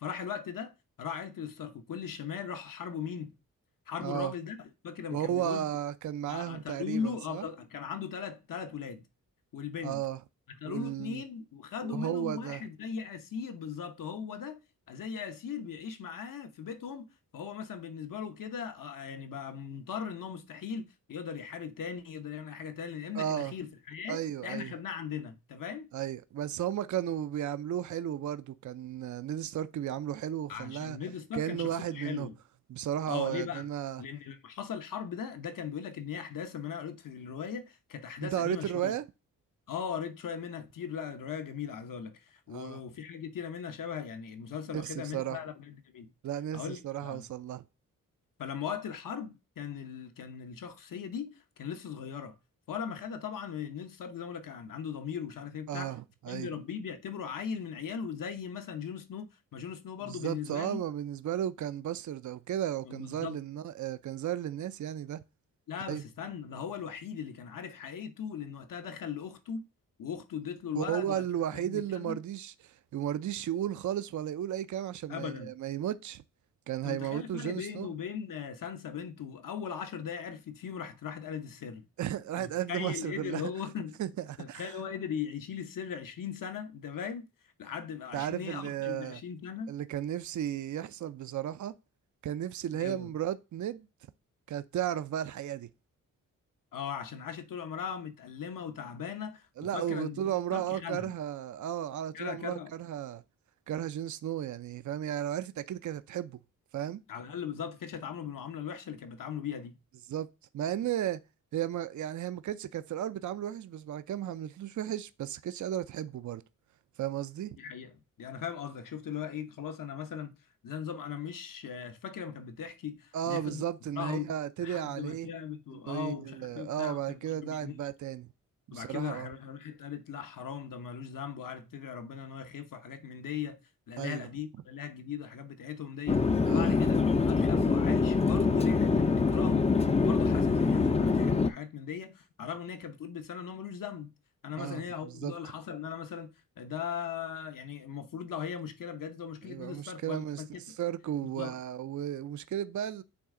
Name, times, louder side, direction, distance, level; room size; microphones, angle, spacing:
voice 1, 0.0-3.3 3.9-5.6 6.3-9.0 9.5-10.0 10.5-14.6 14.9-17.1 17.3-25.9 30.5-32.3 33.1-33.7 34.0-39.0 39.7-46.1 46.5-47.2 48.4-52.3 52.7-55.9 56.3-60.8 62.9-63.4 65.7-69.6 70.0-71.2 71.5-72.2 75.1-75.5 76.8-81.8 82.4-83.9 84.4-87.3 87.6-89.7 92.7-93.1 96.7-99.5 99.7-101.1 102.1-102.7 107.1-109.7 117.6-117.9 118.2-120.4 120.6-123.6 124.0-124.3 124.6-127.8 128.7-133.6 133.9-139.6 140.0-144.1 144.4-146.3 146.6-150.5 151.2-151.6, left 7 dB, 70° left, 0.9 m, -39 dB
voice 2, 4.0-4.3 5.1-7.4 9.8-10.2 10.6-11.2 11.8-12.7 23.1-23.5 24.1-24.7 25.9-31.0 31.3-32.3 32.7-34.1 38.2-39.0 42.5-42.8 44.7-45.4 46.2-47.6 55.7-56.5 60.0-65.2 65.9-66.0 70.8-76.2 76.7-77.9 82.0-83.4 84.0-84.7 88.1-89.2 89.7-91.7 92.2-93.9 94.5-95.7 99.6-103.2 103.7-106.4 106.7-107.0 110.1-110.3 110.5-111.2 111.5-116.4 117.0-117.6 123.1-125.3 125.7-128.3 128.7-129.3 134.0-134.3 136.5-136.8 144.6-145.3 149.4-153.0, right 11 dB, 60° right, 0.5 m, -34 dB
Chatter / Fixed-wing aircraft airplane, 136.1-141.5, left 4 dB, 20° left, 0.4 m, -25 dB
8.6 x 3.2 x 3.7 m
cardioid pair, 80°, 34 cm